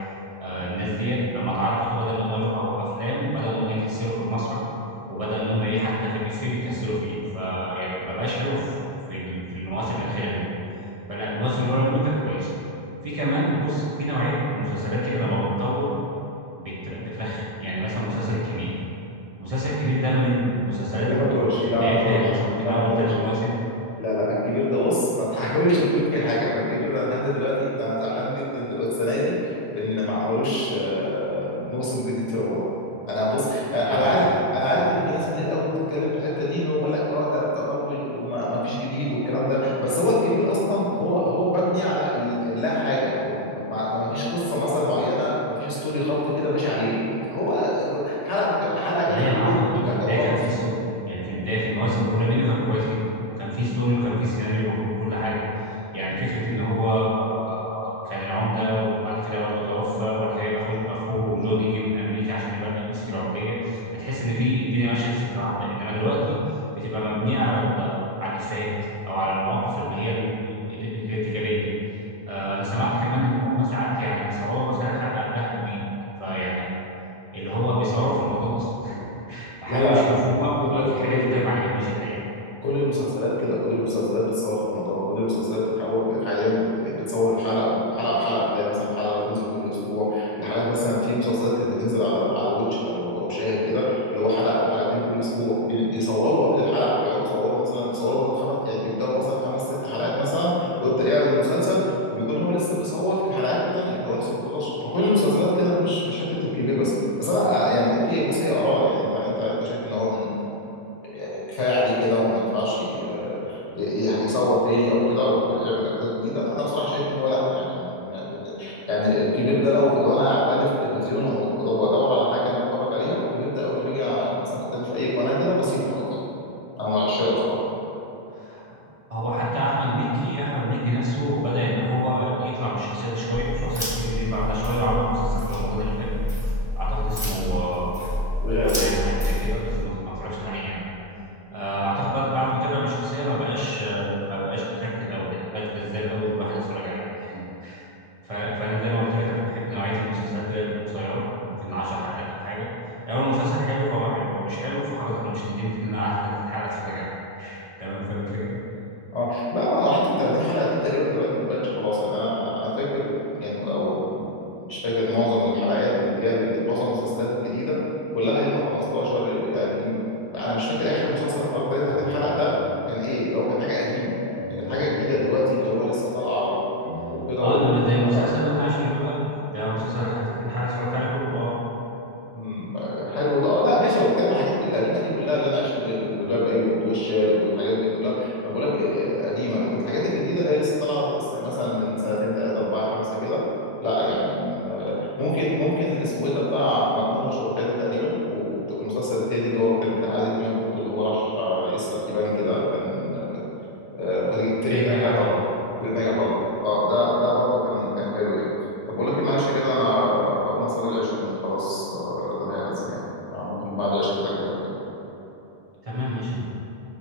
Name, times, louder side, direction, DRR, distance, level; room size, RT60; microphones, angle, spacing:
voice 1, 0.4-4.6 5.1-8.7 9.1-10.5 11.1-12.5 13.0-15.9 16.6-18.7 19.4-21.3 21.6-23.5 33.8-34.1 34.7-34.8 49.1-50.8 51.1-53.0 53.3-55.4 55.9-66.4 66.7-68.7 69.0-70.3 70.7-71.7 72.3-75.8 76.2-76.6 77.3-79.0 79.3-82.2 128.3-128.6 129.1-136.1 136.7-138.0 138.6-140.8 141.5-147.8 148.2-152.7 153.1-157.1 157.4-158.6 177.4-179.3 179.5-181.6 204.7-205.4 215.8-216.4, equal, 35° right, -8 dB, 0.7 m, -26 dB
voice 2, 21.0-22.3 22.6-23.1 24.0-32.7 33.0-50.4 79.7-80.1 80.6-81.4 82.6-101.8 102.1-106.9 107.2-110.2 111.0-126.0 126.8-127.6 138.4-138.8 159.1-167.8 168.1-170.0 170.3-172.6 172.9-174.1 174.5-176.6 177.1-178.3 182.3-193.4 193.8-203.4 203.9-205.3 205.8-206.3 206.6-208.5 208.9-213.0 213.3-214.6, left 1 dB, 90° left, -6 dB, 1.3 m, -24 dB
sound 1, 133.3-139.9, left 1 dB, 5° right, 1.1 m, -28 dB
sound 2, 170.7-177.8, left 3 dB, 70° left, 1.1 m, -35 dB
5.3 x 2.7 x 2.9 m, 3.0 s
omnidirectional pair, 1.2 m